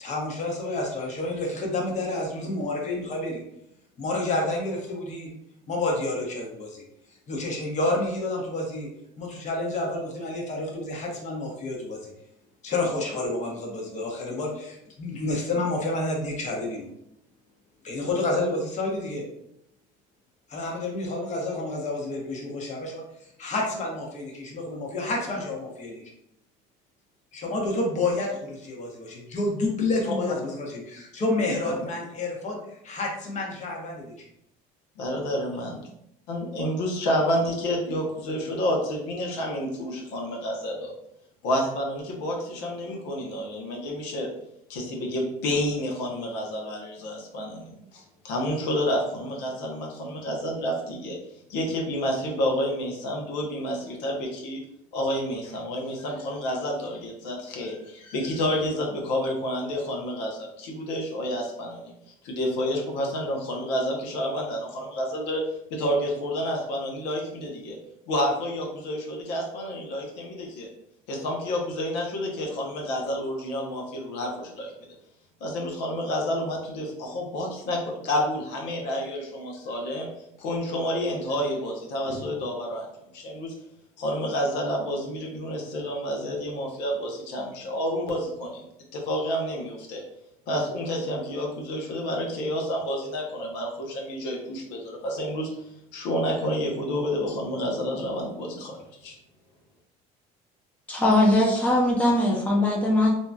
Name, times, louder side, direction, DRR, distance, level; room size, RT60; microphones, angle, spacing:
voice 1, 0.0-3.4 4.0-5.3 5.7-6.7 7.3-8.9 9.2-12.0 12.6-16.9 17.8-19.3 20.5-23.0 23.4-25.9 27.3-32.6 32.8-34.0, left 2 dB, 40° left, 0 dB, 1.0 m, -29 dB
voice 2, 35.0-35.8 36.3-41.0 41.4-44.3 44.7-51.2 51.5-54.6 54.9-61.9 62.2-67.8 68.1-70.7 71.1-74.7 75.4-80.1 80.4-82.9 83.1-83.5 84.0-88.7 88.9-90.0 90.5-95.5 95.9-99.2, equal, 70° left, -1 dB, 0.9 m, -29 dB
voice 3, 100.9-103.1, left 1 dB, 10° left, -2 dB, 0.6 m, -21 dB
2.9 x 2.6 x 2.3 m, 0.77 s
supercardioid pair, 95°, 19 cm